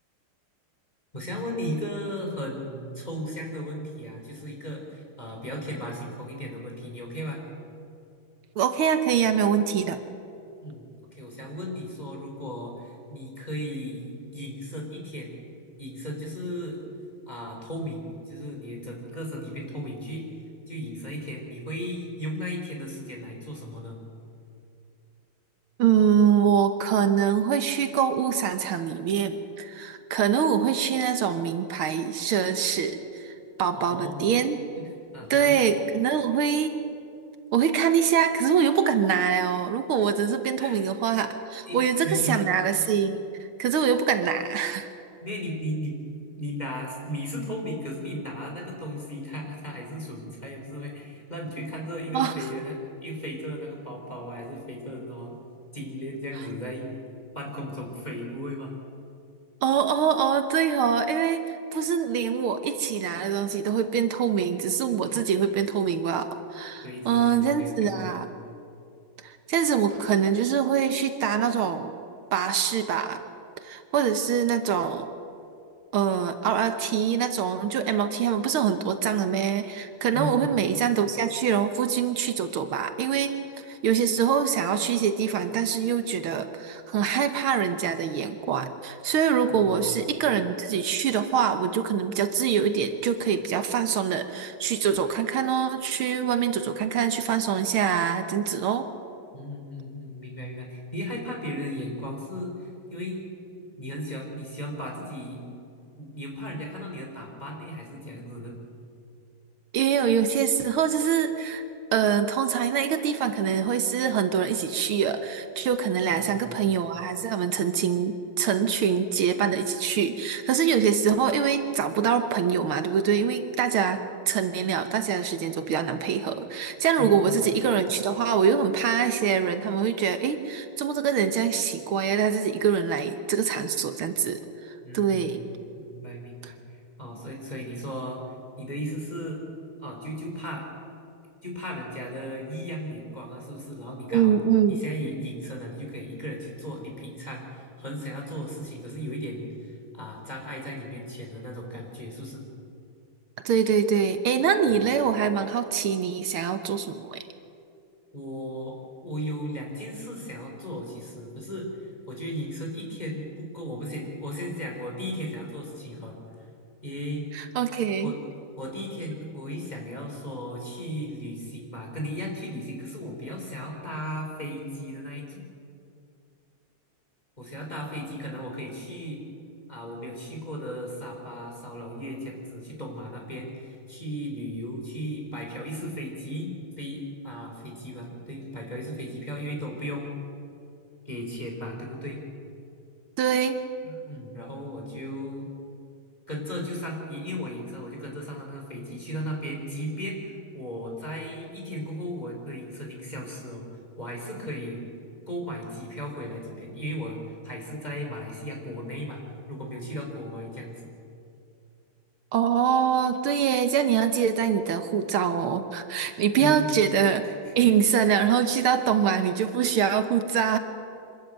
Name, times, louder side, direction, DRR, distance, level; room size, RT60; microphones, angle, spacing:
voice 1, 1.1-7.4 10.6-15.4 15.8-16.8 17.3-20.2 20.7-24.0 33.8-34.3 34.7-34.8 35.1-35.6 40.6-40.8 41.7-42.4 45.2-46.0 46.4-55.4 55.7-56.9 57.3-58.7 64.9-65.2 66.8-68.2 80.1-80.6 89.5-90.1 99.3-103.2 103.8-105.4 106.0-108.6 116.1-116.6 127.0-127.4 134.8-136.5 137.0-138.2 138.6-139.4 139.8-140.7 141.4-144.4 144.7-152.4 158.1-166.2 166.8-167.2 168.0-168.2 168.6-175.4 177.4-179.2 179.7-190.2 191.1-192.2 193.8-195.5 196.3-200.2 200.5-203.7 204.0-204.8 205.3-209.2 209.5-210.9 216.4-216.7 217.2-217.8, equal, 20° left, 0 dB, 4.0 m, -36 dB
voice 2, 8.6-10.0 25.8-33.3 33.6-34.6 35.3-36.8 37.5-43.2 43.6-44.9 52.1-52.3 59.6-68.3 69.2-71.9 72.3-73.2 73.6-75.1 75.9-83.4 83.6-98.9 109.7-111.6 111.9-124.0 124.3-135.4 136.4-136.5 144.1-144.8 153.5-157.3 167.3-168.1 193.2-193.6 212.3-217.2 217.6-220.6, right 8 dB, 80° right, 9 dB, 1.9 m, -24 dB
25.0 x 13.0 x 8.9 m, 2.5 s
omnidirectional pair, 2.3 m